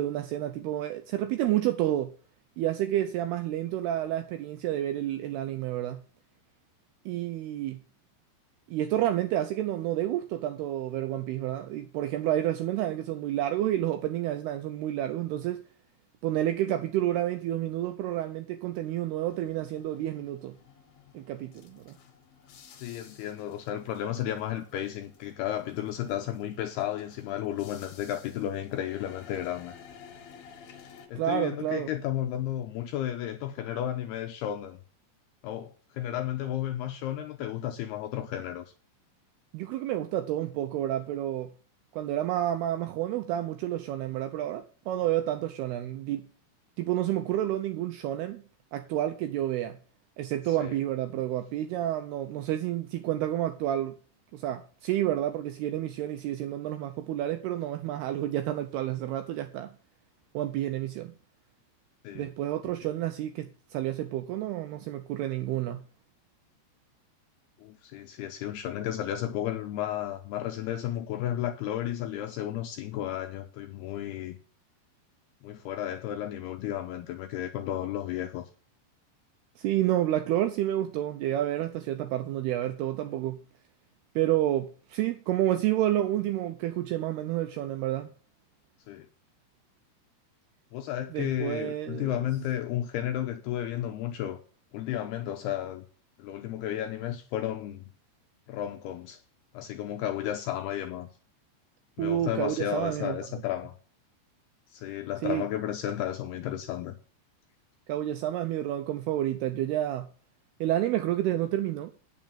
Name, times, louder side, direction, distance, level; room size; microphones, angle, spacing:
voice 1, 0.0-2.1 2.6-6.0 7.1-7.8 8.7-15.6 16.2-20.6 21.1-22.0 31.2-31.9 39.5-41.5 41.9-46.3 46.8-48.4 48.7-49.8 50.2-53.9 54.3-59.7 60.3-61.1 62.1-65.8 79.6-83.4 84.2-88.1 91.1-92.3 102.0-103.2 105.2-105.5 107.9-110.1 110.6-111.9, right 13 dB, 85° right, 2.3 m, -29 dB
sound 1, 19.2-31.1, left 7 dB, 60° left, 3.0 m, -53 dB
voice 2, 22.8-29.8 31.1-34.8 35.4-38.6 50.6-50.8 62.0-62.3 67.6-74.4 75.4-78.5 88.9-89.1 90.7-94.4 94.7-95.9 96.2-97.9 98.5-99.2 99.5-101.1 102.0-103.8 104.7-107.0, left 11 dB, 80° left, 2.4 m, -33 dB
9.2 x 6.6 x 7.2 m
omnidirectional pair, 5.3 m